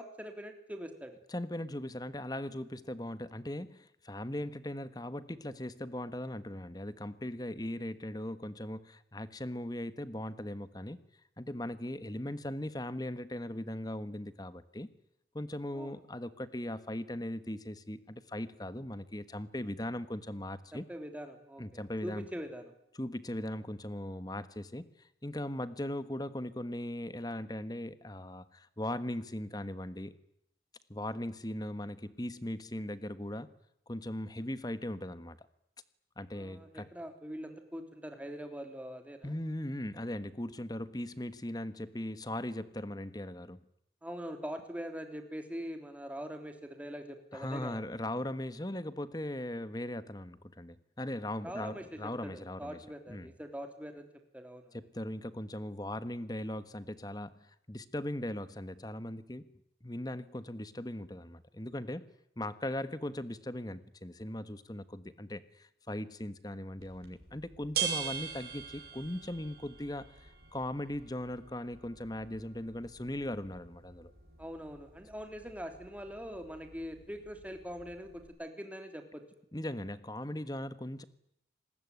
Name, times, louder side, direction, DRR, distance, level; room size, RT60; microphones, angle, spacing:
voice 1, 0.0-1.2 15.7-16.0 20.7-21.6 22.0-22.7 36.3-39.4 44.0-47.8 51.4-54.1 54.3-54.8 74.4-79.2, equal, 10° right, 5 dB, 3.3 m, -43 dB
voice 2, 1.3-11.0 11.4-14.9 15.3-20.8 21.6-22.3 23.0-30.2 30.9-33.5 33.9-35.5 36.2-36.9 39.2-43.6 47.3-53.3 54.7-59.5 59.8-62.1 62.4-74.1 79.5-81.0, left 1 dB, 20° left, 13 dB, 1.3 m, -39 dB
sound 1, 66.8-78.3, right 8 dB, 60° right, 6.5 m, -43 dB
26.5 x 20.0 x 9.7 m, 0.79 s
head